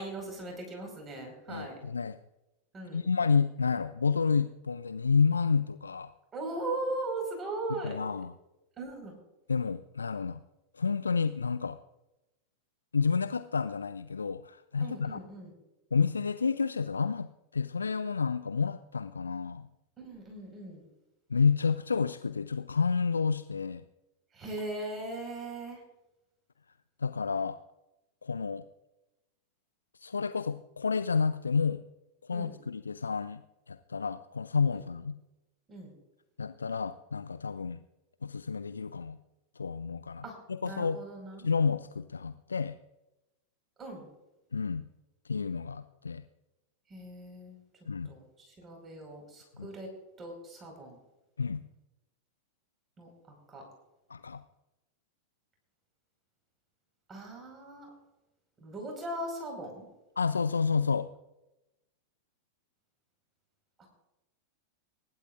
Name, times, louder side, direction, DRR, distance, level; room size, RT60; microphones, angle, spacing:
voice 1, 0.0-1.8 2.7-3.1 6.3-8.0 8.8-9.2 14.8-15.5 20.0-20.8 24.3-25.8 32.3-32.6 34.7-34.8 35.7-35.9 40.2-40.4 40.6-41.5 43.8-44.1 46.9-47.6 48.0-49.9 50.2-51.0 53.0-53.1 53.5-53.6 57.1-57.9 58.6-59.9, right 2 dB, 20° right, 1 dB, 4.8 m, -39 dB
voice 2, 1.5-2.2 2.9-6.1 7.8-8.3 9.5-10.4 10.7-11.8 12.9-15.2 15.9-19.7 21.3-23.8 27.0-27.6 28.2-28.7 29.9-31.9 32.3-33.4 33.7-35.2 36.4-37.8 38.2-39.2 39.6-40.2 40.5-41.0 41.4-42.8 44.5-44.8 45.2-46.2 47.9-48.1 49.6-49.7 51.4-51.6 54.1-54.4 60.2-61.1, left 5 dB, 75° left, 13 dB, 0.4 m, -30 dB
24.0 x 11.5 x 2.5 m, 0.98 s
figure-of-eight pair, 90°, 0 cm